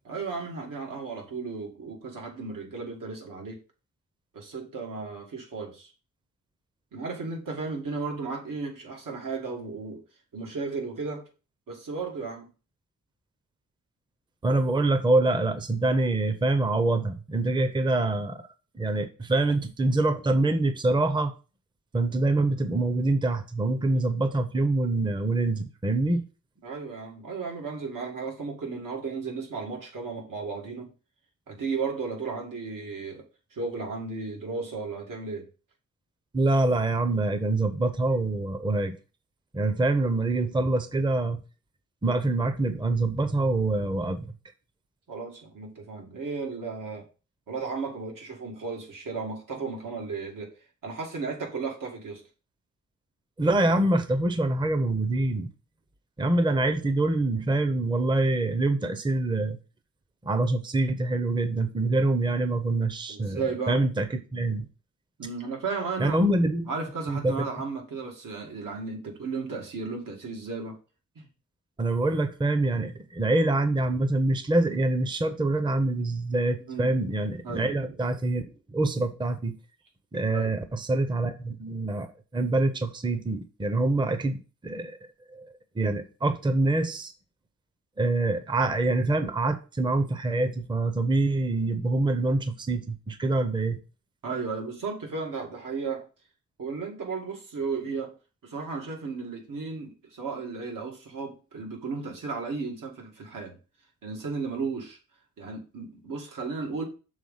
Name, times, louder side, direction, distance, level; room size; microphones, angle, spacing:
voice 1, 0.1-3.6 4.3-5.9 6.9-10.0 10.3-11.3 11.7-12.5 26.6-30.9 31.5-33.2 33.5-35.5 45.1-47.0 47.5-50.5 50.8-52.2 63.1-63.8 65.2-66.2 66.7-70.8 71.2-71.3 76.6-76.9 77.4-77.7 80.3-80.6 94.2-96.1 96.6-98.1 98.4-103.6 104.0-105.0 105.4-106.8, right 4 dB, 85° right, 2.3 m, -34 dB
voice 2, 14.4-18.4 18.7-21.3 21.9-26.2 36.3-38.9 39.5-41.4 42.0-44.3 53.4-55.5 56.2-59.6 60.2-63.4 63.7-64.0 64.3-64.7 66.0-66.7 67.1-67.4 71.8-79.6 80.1-82.1 82.3-85.0 85.3-85.5 85.8-87.1 88.0-93.8, right 2 dB, 15° right, 0.6 m, -25 dB
6.4 x 3.9 x 5.5 m
wide cardioid pair, 150°, 32 cm